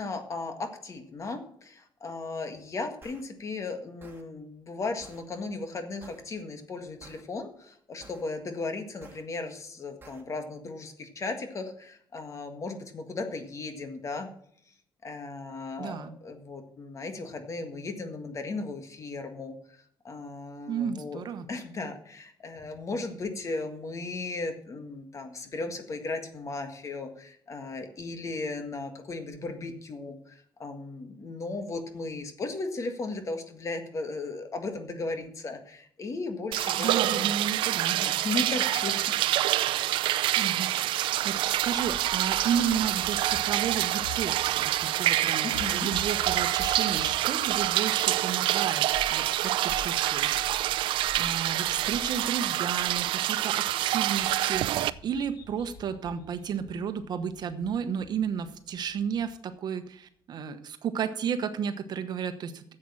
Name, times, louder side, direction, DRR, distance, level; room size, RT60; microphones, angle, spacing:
voice 1, 0.0-14.3 14.7-14.8 15.0-21.2 21.5-37.4 37.9-39.2 39.5-40.1 45.4-45.9, left 3 dB, 40° left, 6 dB, 1.8 m, -36 dB
sound 1, 3.0-3.2 4.0-4.2 5.0-5.2 6.0-6.2 7.0-7.2 8.0-8.2 9.0-9.2 10.0-10.2, right 3 dB, 25° right, 2.3 m, -51 dB
voice 2, 15.8-16.2 20.7-21.5 36.8-38.1 40.4-48.8 49.1-62.8, right 7 dB, 55° right, 10 dB, 1.1 m, -33 dB
sound 2, 36.5-54.9, right 14 dB, 80° right, 0.4 m, -27 dB
Bird vocalization bird call bird song, 41.2-59.3, left 4 dB, 55° left, 1.6 m, -47 dB
10.5 x 7.8 x 7.2 m, 0.65 s
cardioid pair, 115°, 8 cm